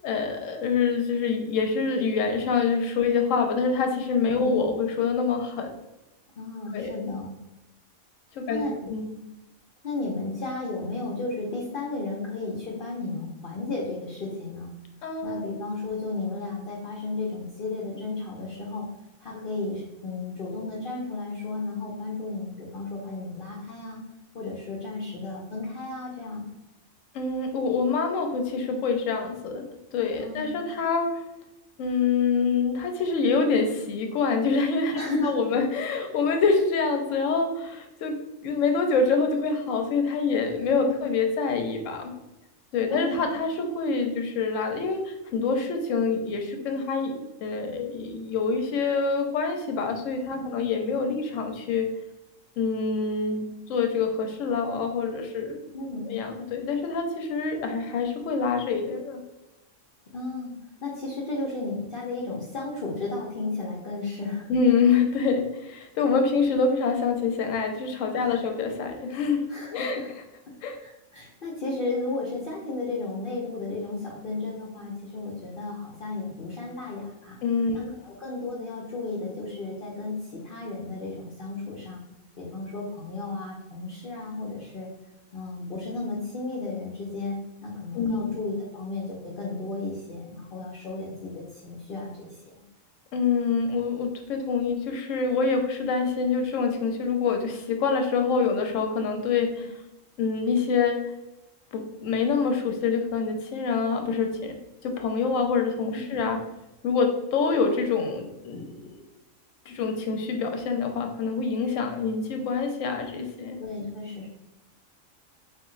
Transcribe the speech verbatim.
呃，就是就是也是语言上就说一些话吧，但是他其实没有我会说的那么狠。啊，是对。的。就感觉那嗯。那你们家有没有就是第三个人可以去帮你们缓解这个事情呢？那比嗯。方说就你们俩在发生这种激烈的争吵的时候，他可以是嗯，主动地站出来说，然后帮助你们，比方说把你们拉开啊，或者是暂时地分开啊，这样。嗯，我我妈妈会其实会这样子，对。但是嗯。她嗯，她其实也有点习惯，就是因为她知道我们我们就是这样子，然后就没多久之后就会好，所以她也没有特别在意吧。对，但是她嗯。她是会就是拉的，因为很多事情也是跟她呃，有一些关系吧，所以她可能也没有立场去，嗯，做这个和事佬啊，或者是怎么嗯。样，对。但是她其实还还是会拉这一点的。嗯，那其实这就是你们家的一种相处之道，听起来更是。嗯，对。对，我们平时都非常相亲相爱，就是吵架的时候比较吓人。那其实如果是家庭的这种内部的这种小纷争的话，其实我觉得好像也无伤大雅吧。那可嗯。能更多的要注意的就是在跟其他人的这种相处上，比方说朋友啊、同事啊，或者是，嗯，不是那么亲密的人之间，那可能要嗯。注意的方面就会更多一些，然后要收敛自己的情绪啊这些。嗯，我我特别同意。就是我也不是担心就这种情绪，如果就习惯了之后，有的时候可能对，嗯，一些不没那么熟悉的，就可能你的亲人啊不是亲人，就朋友啊或者是同事嗯。啊，如果都有这种嗯，这种情绪表现的话，可能会影响人际关系啊这些。对，确实。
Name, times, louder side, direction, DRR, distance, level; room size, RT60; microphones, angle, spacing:
voice 1, 0.0-5.7 6.7-7.1 8.3-9.2 15.0-15.5 27.1-29.7 29.9-31.1 31.8-42.1 42.7-51.9 52.6-55.7 56.1-59.2 64.5-69.4 69.7-70.0 70.6-70.8 77.4-77.9 87.9-88.3 93.1-99.5 100.2-101.0 101.7-104.6 104.8-106.4 106.8-109.0 109.7-113.6, left 5 dB, 75° left, 4 dB, 0.9 m, -26 dB
voice 2, 6.4-7.3 8.5-8.9 9.8-14.7 15.2-18.9 19.2-24.0 24.3-26.4 30.2-30.6 34.9-35.4 40.7-41.1 42.9-43.3 50.4-50.7 55.7-56.1 60.1-60.5 60.8-64.5 68.2-68.4 69.5-70.1 70.8-77.4 77.7-82.0 82.4-84.9 85.3-92.3 105.9-106.3 113.6-114.3, left 3 dB, 50° left, -5 dB, 0.7 m, -33 dB
2.9 x 2.5 x 3.7 m, 0.98 s
omnidirectional pair, 1.4 m